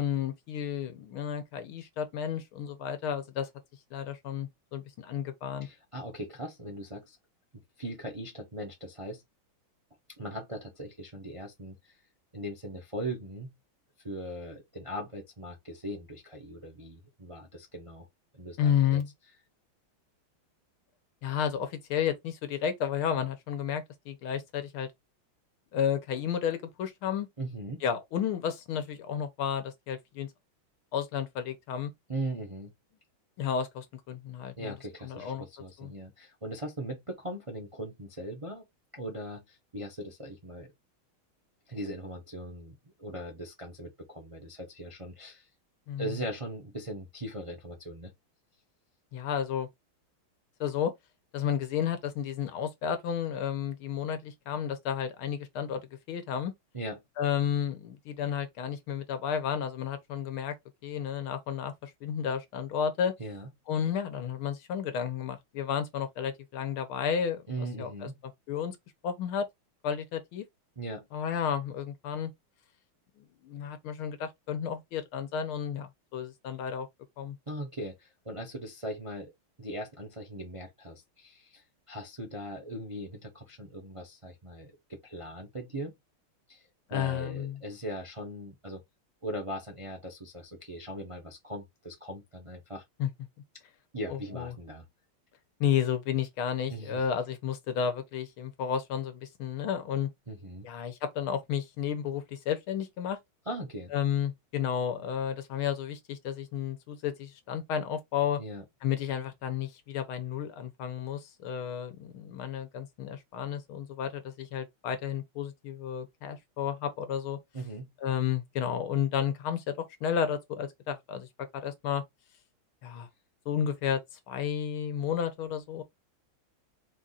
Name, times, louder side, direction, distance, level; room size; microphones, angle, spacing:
voice 1, 0.0-3.5 3.9-5.7 18.6-19.1 21.2-24.9 25.7-27.3 27.8-30.3 30.9-31.9 33.4-34.8 35.0-35.4 35.8-35.9 45.9-46.1 49.1-49.7 50.6-50.9 51.3-55.8 56.1-56.5 57.2-60.6 60.8-63.1 63.7-67.4 67.8-68.1 68.5-68.8 69.0-69.5 69.8-70.5 71.1-72.3 73.2-76.9 77.2-77.4 86.9-87.6 93.0-93.1 94.1-94.5 95.6-100.1 100.6-103.2 103.9-108.4 108.8-117.4 118.0-121.3 121.5-122.0 122.8-123.1 123.5-124.0 124.3-125.8, left 8 dB, 85° left, 1.8 m, -32 dB
voice 2, 5.6-7.2 7.8-9.2 10.2-12.0 12.3-13.5 14.0-18.1 18.3-19.0 27.4-27.8 32.1-32.7 34.6-38.6 38.9-40.7 41.7-45.5 46.0-48.1 56.7-57.0 63.2-63.5 67.5-68.2 70.8-71.1 77.5-79.3 79.6-85.9 86.5-88.8 89.2-92.8 93.9-94.8 96.7-97.0 100.3-100.7 103.5-103.9 108.4-108.6 117.5-117.9, right 1 dB, 35° right, 0.5 m, -39 dB
4.6 x 2.4 x 4.0 m
omnidirectional pair, 2.3 m